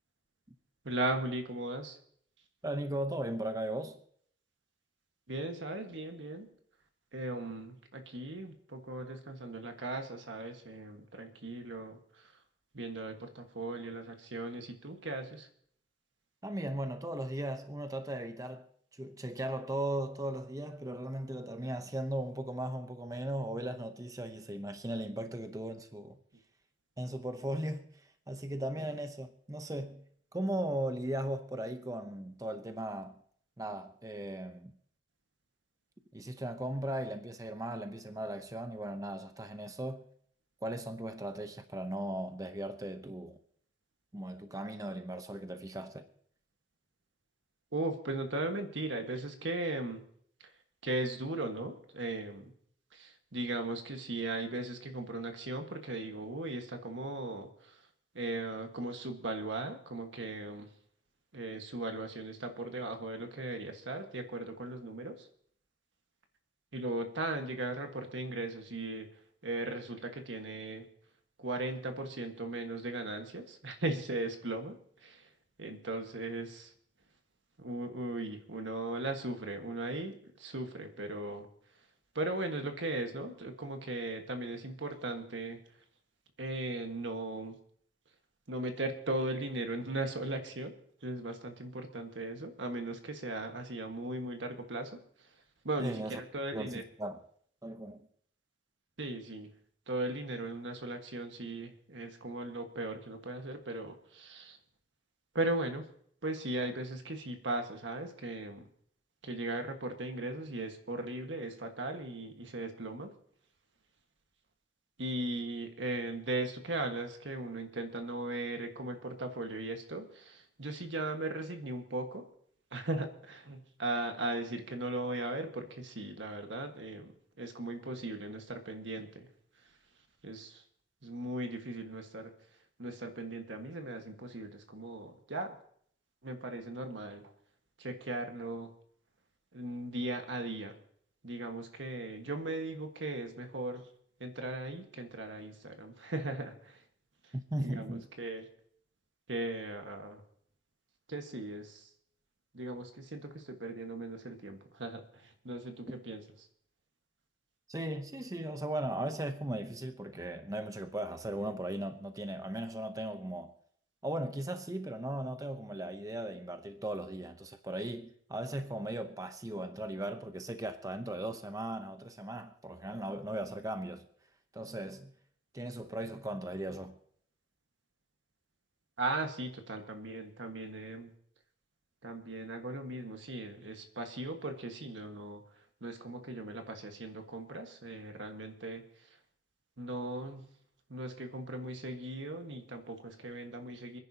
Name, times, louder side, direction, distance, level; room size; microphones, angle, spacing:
voice 1, 0.8-2.0 5.3-6.5 7.1-12.3 12.7-15.5 47.7-50.0 50.8-52.5 52.9-57.8 58.1-60.7 61.3-65.3 66.7-69.1 69.4-70.9 71.4-74.8 75.0-75.3 75.6-76.7 77.6-81.5 82.1-85.6 86.4-87.6 88.5-90.7 91.0-95.0 95.6-96.8 99.0-99.5 99.9-104.6 105.3-105.9 106.2-108.7 109.2-113.1 115.0-122.2 122.7-129.3 130.2-130.6 131.0-132.3 132.8-135.6 136.2-137.2 137.8-138.7 139.5-140.8 141.2-143.8 144.2-146.8 147.6-148.5 149.3-150.2 151.1-151.9 152.5-156.2 179.0-181.1 182.0-185.4 185.8-188.8 189.8-190.4 190.9-194.0, right 2 dB, 90° right, 1.6 m, -38 dB
voice 2, 2.6-4.0 16.4-26.2 27.0-27.9 28.3-30.0 30.3-33.1 33.6-34.7 36.1-40.0 40.6-43.4 44.1-46.1 95.8-96.2 96.5-97.2 97.6-98.1 147.3-148.0 157.7-163.5 164.0-174.0 174.5-175.1 175.5-176.9, right 1 dB, 20° right, 0.7 m, -37 dB
28.5 x 10.5 x 2.9 m
head